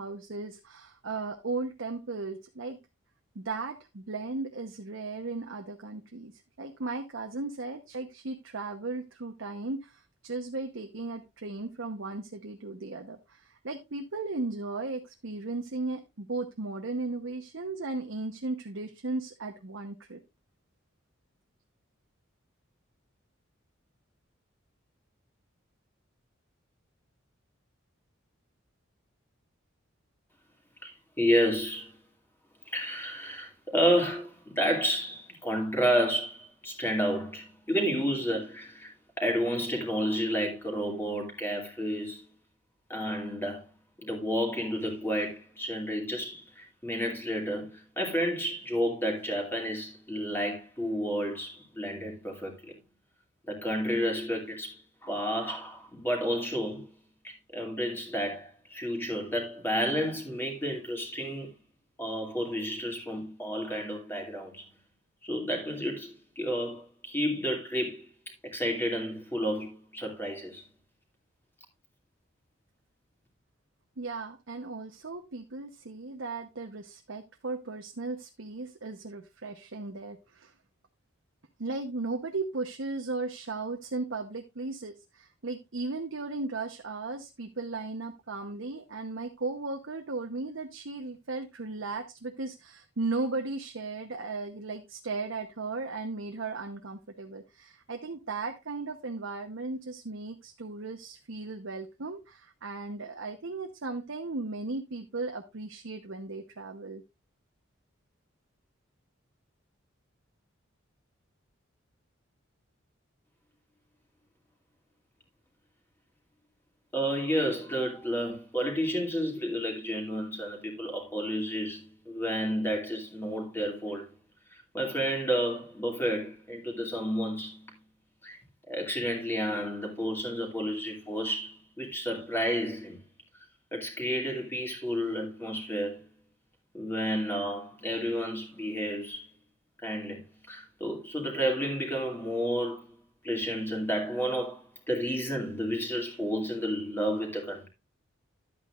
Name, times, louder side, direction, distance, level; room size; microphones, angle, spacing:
voice 1, 0.0-2.8 3.3-20.2 74.0-80.5 81.6-107.0, right 3 dB, 75° right, 0.9 m, -36 dB
voice 2, 30.8-31.9 32.7-42.2 42.9-43.6 44.0-52.7 53.5-56.9 57.2-61.5 62.0-64.7 65.2-68.1 68.4-70.7 116.9-124.1 124.7-127.6 128.2-128.4 128.7-133.0 133.7-136.0 136.7-139.3 139.8-142.9 143.2-147.7, equal, 10° left, 2.4 m, -31 dB
11.5 x 8.5 x 2.4 m
head